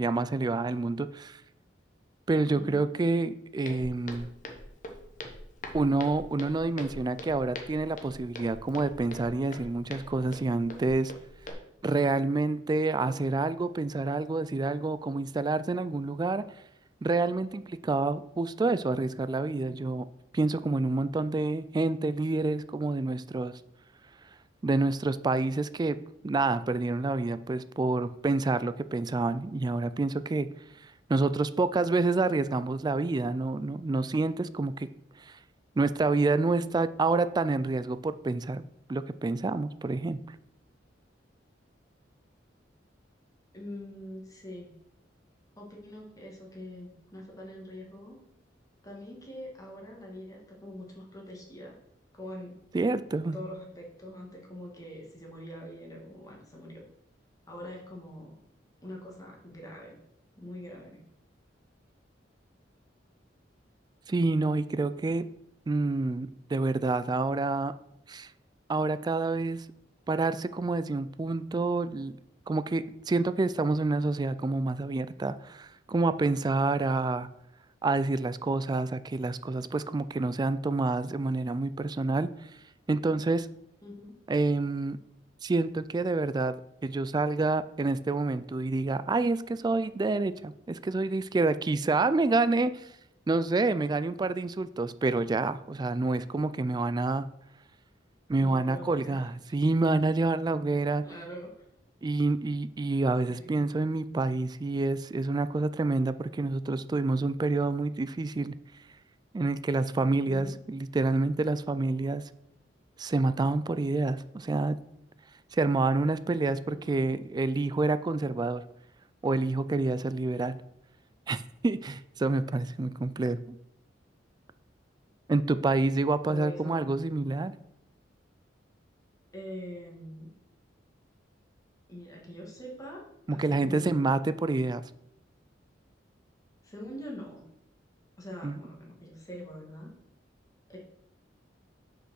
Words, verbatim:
más elevada del mundo, pero yo creo que em, uno, uno no dimensiona que ahora tiene la posibilidad como de pensar y decir muchas cosas y antes realmente hacer algo, pensar algo, decir algo, como instalarse en algún lugar, realmente implicaba justo eso, arriesgar la vida. Yo pienso como en un montón de gente, líderes como de nuestros, de nuestros países que nada, perdieron la vida pues por pensar lo que pensaban y ahora pienso que nosotros pocas veces arriesgamos la vida, no, no, no sientes como que nuestra vida no está ahora tan en riesgo por pensar lo que pensamos, por ejemplo. Mm, sí, opino que eso, que no está tan en riesgo. También que ahora la vida está como mucho más protegida, como en ¿Cierto? todos los aspectos. Antes como que si se moría alguien era como, bueno, se murió. Ahora es como una cosa grave, muy grave. Sí, no, y creo que mm, de verdad ahora, ahora cada vez pararse como desde un punto, l- como que siento que estamos en una sociedad como más abierta, como a pensar, a, a decir las cosas, a que las cosas pues como que no sean tomadas de manera muy personal. Entonces, Ujú. em, siento que de verdad que yo salga en este momento y diga, ay, es que soy de derecha, es que soy de izquierda, quizá me gane, no sé, me gane un par de insultos, pero ya, o sea, no es como que me van a, me van Llevar a la hoguera. colgar, sí, me van a llevar la hoguera Claro, y, y, y a veces sí. pienso en mi país y es, es una cosa tremenda porque nosotros tuvimos un periodo muy difícil en el que las familias, Ujú. literalmente las familias, se mataban por ideas, o sea, se armaban unas peleas porque el hijo era conservador o el hijo quería ser liberal. Eso me parece muy complejo. ¿En tu país llegó a pasar Uy, como algo son... similar? eh, mira, que yo sepa, Como que la gente se así, mate por ideas. según yo no. O sea, Mm. bueno, no que yo sepa, ¿verdad? Eh,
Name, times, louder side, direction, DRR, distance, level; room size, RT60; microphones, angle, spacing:
voice 1, 0.0-1.4 2.3-4.3 5.7-11.1 11.8-16.4 17.0-20.1 20.3-23.6 24.6-26.0 26.2-30.5 31.1-34.9 35.3-35.4 35.8-38.6 38.9-40.2 52.7-53.4 64.1-65.2 65.7-67.7 68.1-68.3 68.7-69.7 70.1-72.2 72.5-77.3 77.8-82.3 82.9-83.5 84.3-85.0 85.4-86.5 86.8-92.9 93.3-97.2 98.3-101.0 102.0-108.5 109.3-112.2 113.0-114.8 115.5-118.6 119.2-120.6 121.3-123.6 125.3-127.5 133.3-134.8 138.4-138.6, right 3 dB, 20° right, 14 dB, 0.3 m, -28 dB
voice 2, 2.5-2.9 43.5-44.7 45.6-48.2 48.8-51.8 52.1-52.6 53.3-56.8 57.5-58.4 58.8-60.0 60.4-61.0 83.8-84.2 98.4-99.3 101.0-101.7 103.1-103.7 110.2-110.6 116.7-117.2 126.2-126.8 129.3-130.3 131.9-133.0 133.3-134.0 136.6-137.4 138.2-140.0 140.7-140.8, equal, 20° left, -1 dB, 2.0 m, -44 dB
Walk footsteps, 3.7-11.5, left 1 dB, 45° left, 1.1 m, -43 dB
6.4 x 5.1 x 6.4 m, 0.78 s
head